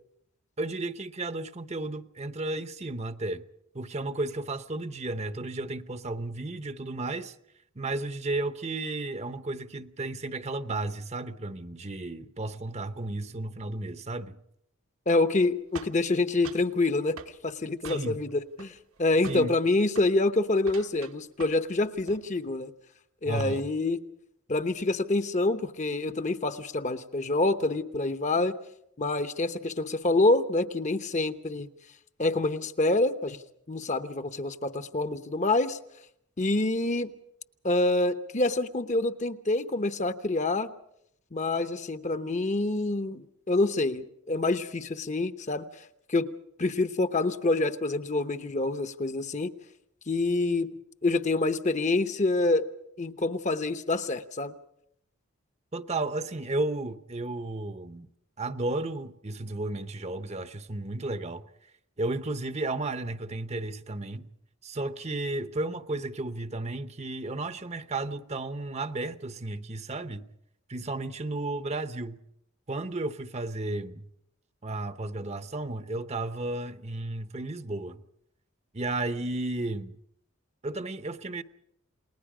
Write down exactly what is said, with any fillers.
Eu diria que criador de conteúdo entra em cima até, porque é uma coisa que eu faço todo dia, né? Todo dia eu tenho que postar algum vídeo e tudo mais, mas o D J é o que é uma coisa que tem sempre aquela base, sabe, pra mim, de posso contar com isso no final do mês, sabe? É o que, o que deixa a gente tranquilo, né? Que facilita a nossa Sim, vida. É, então, pra sim. mim, isso aí é o que eu falei pra você, é dos projetos que eu já fiz antigo, né? E Aham. aí, pra mim fica essa tensão, porque eu também faço os trabalhos P J ali, por aí vai, mas tem essa questão que você falou, né? Que nem sempre é como a gente espera, a gente não sabe o que vai acontecer com as plataformas e tudo mais. E ah, criação de conteúdo eu tentei começar a criar, mas assim, pra mim, eu não sei, é mais difícil assim, sabe? Porque eu prefiro focar nos projetos, por exemplo, desenvolvimento de jogos, essas coisas assim, que eu já tenho mais experiência em como fazer isso dar certo, sabe? Total, assim, eu, eu adoro isso, desenvolvimento de jogos, eu acho isso muito legal. Eu, inclusive, é uma área, né, que eu tenho interesse também. Só que foi uma coisa que eu vi também que eu não achei o mercado tão aberto assim aqui, sabe? Principalmente no Brasil. Quando eu fui fazer a pós-graduação, eu tava em, foi em Lisboa. E aí, eu também, eu fiquei meio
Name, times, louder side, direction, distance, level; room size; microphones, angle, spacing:
voice 1, 0.6-3.4 3.7-7.4 7.7-14.4 17.9-18.2 19.3-19.5 23.2-23.7 55.7-58.1 58.4-61.4 62.0-64.3 64.6-70.3 70.7-72.2 72.7-74.0 74.6-78.0 78.7-80.0 80.6-81.4, right 2 dB, 30° right, 0.8 m, -33 dB
voice 2, 15.1-17.2 17.4-22.7 23.2-24.0 24.5-28.5 29.0-31.7 32.2-33.4 33.7-35.8 36.4-37.1 37.6-40.7 41.3-45.7 46.1-46.3 46.6-49.5 50.1-50.7 51.0-52.7 53.0-54.5, left 2 dB, 35° left, 0.9 m, -27 dB
sound 1, 15.8-16.7 17.2-17.4 17.8-18.3 18.6-19.0 19.2-19.5 19.9-20.1 20.6-21.7 22.0-22.3, right 5 dB, 65° right, 1.2 m, -45 dB
29.0 x 20.5 x 5.0 m
head